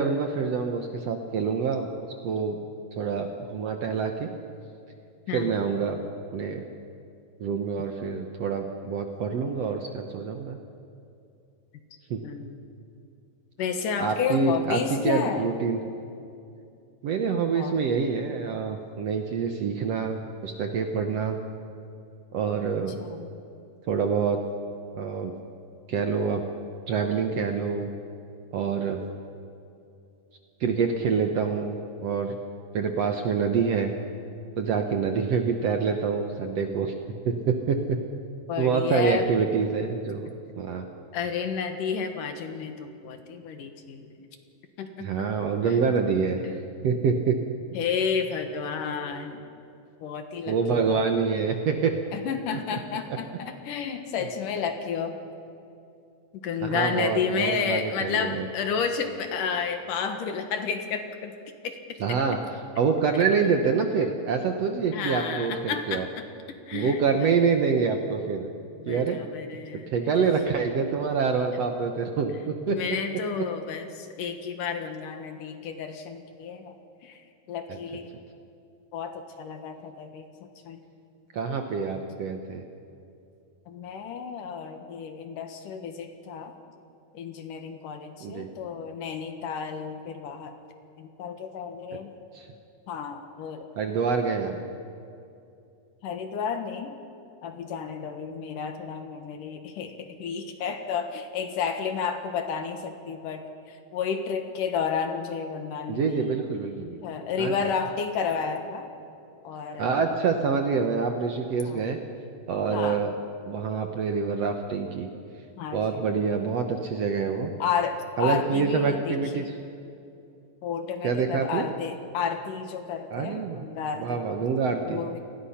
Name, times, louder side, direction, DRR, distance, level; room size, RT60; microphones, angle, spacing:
voice 1, 0.0-1.9 2.2-2.6 3.0-4.3 5.3-6.0 6.3-6.6 7.4-10.6 12.1-12.2 14.0-15.8 17.0-21.4 22.3-23.0 23.9-24.4 25.0-25.3 25.9-26.4 26.9-27.9 28.5-29.0 30.6-31.8 32.0-32.3 32.7-33.9 34.6-36.9 37.3-38.0 38.6-40.9 45.0-46.6 46.8-47.4 50.5-51.9 56.6-58.5 62.0-62.4 62.8-66.1 66.7-68.5 68.9-69.2 69.9-72.8 77.7-77.8 81.3-82.6 88.2-88.5 92.3-92.5 93.8-94.6 105.9-107.0 107.4-107.5 109.8-112.0 112.5-113.1 113.5-115.1 115.7-117.5 118.2-119.5 121.0-121.7 123.1-123.7 124.0-125.0, right 5 dB, 65° right, 4 dB, 1.8 m, -26 dB
voice 2, 12.2-12.6 13.6-15.5 17.5-17.8 23.0-23.3 38.5-39.7 41.1-44.1 44.8-45.1 45.7-45.9 46.4-46.6 47.7-49.4 50.0-51.0 52.1-55.2 56.4-61.4 61.6-62.2 64.9-66.2 66.7-67.4 68.7-69.9 72.7-76.8 77.0-77.2 77.5-78.1 78.9-80.8 83.7-86.5 87.1-90.5 91.0-92.1 92.9-93.7 96.0-97.0 97.4-106.4 107.0-108.9 109.4-110.2 111.7-111.8 112.7-113.0 115.6-116.0 117.6-119.5 120.6-124.2 124.7-125.2, left 6 dB, 70° left, 6 dB, 2.9 m, -31 dB
29.5 x 20.0 x 5.8 m, 2.6 s
omnidirectional pair, 4.1 m